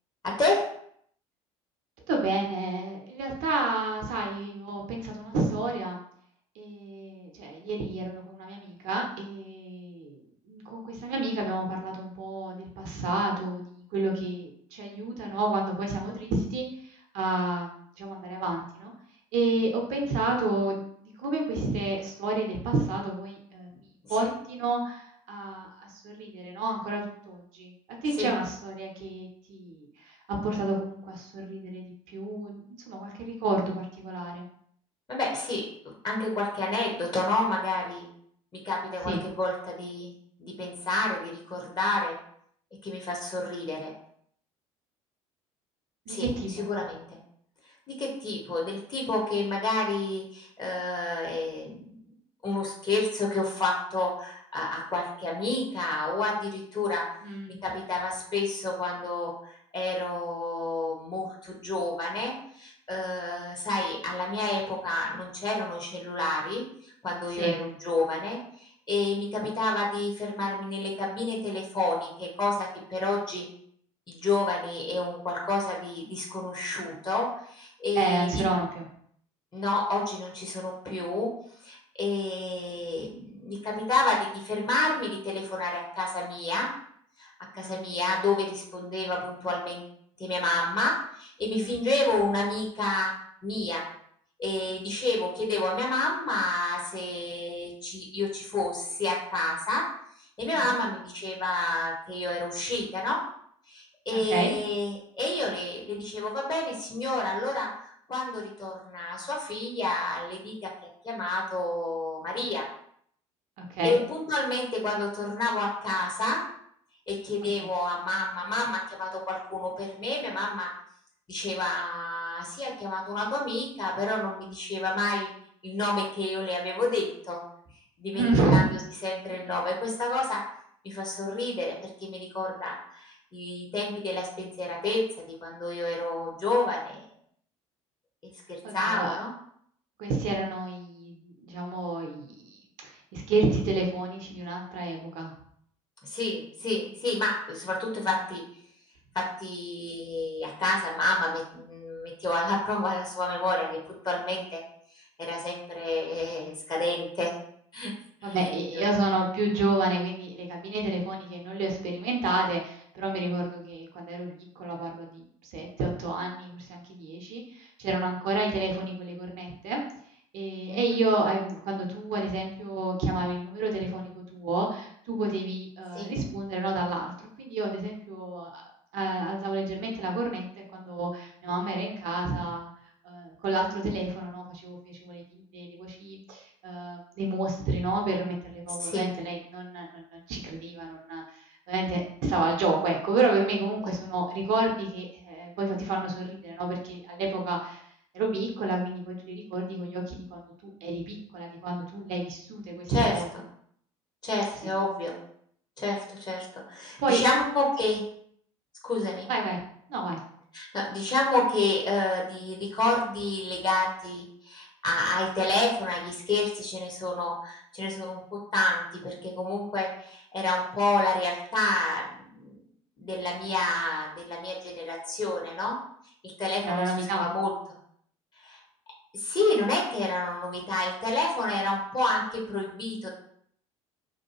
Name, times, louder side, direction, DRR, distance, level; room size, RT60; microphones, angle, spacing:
voice 1, 0.2-0.6 24.2-24.3 28.2-28.3 35.1-38.1 38.6-40.1 40.4-42.2 42.8-43.9 46.1-46.3 46.7-47.2 47.9-51.9 52.4-57.1 57.6-73.5 74.1-78.4 79.5-81.3 81.6-86.7 87.2-89.8 90.2-93.1 93.4-93.9 94.4-99.9 100.4-103.2 103.7-110.7 111.0-112.7 113.8-116.4 117.1-120.7 121.3-125.3 125.6-127.4 128.0-130.4 130.8-131.7 132.0-137.0 138.5-139.3 146.0-148.4 149.1-154.6 154.9-157.3 157.7-157.9 158.2-158.4 158.7-158.8 170.7-171.0 175.9-176.1 188.8-189.1 193.9-194.0 202.9-203.1 204.2-205.2 205.8-208.0 208.8-209.3 210.5-222.6 223.0-225.8 226.4-227.5 228.4-228.6 229.1-233.1, left 2 dB, 25° left, -1 dB, 1.0 m, -29 dB
voice 2, 2.1-6.0 6.6-10.2 10.5-18.9 19.3-23.7 24.1-27.7 28.0-30.2 30.4-34.4 39.0-39.2 46.1-46.7 57.2-57.5 67.3-67.5 77.9-78.9 87.5-87.8 91.5-91.8 100.5-100.8 104.1-104.5 113.6-114.0 117.6-117.7 128.1-128.7 129.3-129.4 138.6-139.2 140.0-145.3 158.2-169.8 170.3-177.1 177.4-178.7 178.9-180.4 180.7-182.7 183.0-197.8 198.1-203.3 207.0-207.2 209.3-209.6 209.9-210.2 226.6-227.2, right 2 dB, 55° right, 2 dB, 0.6 m, -30 dB
2.7 x 2.2 x 2.9 m, 0.64 s
figure-of-eight pair, 60°, 17 cm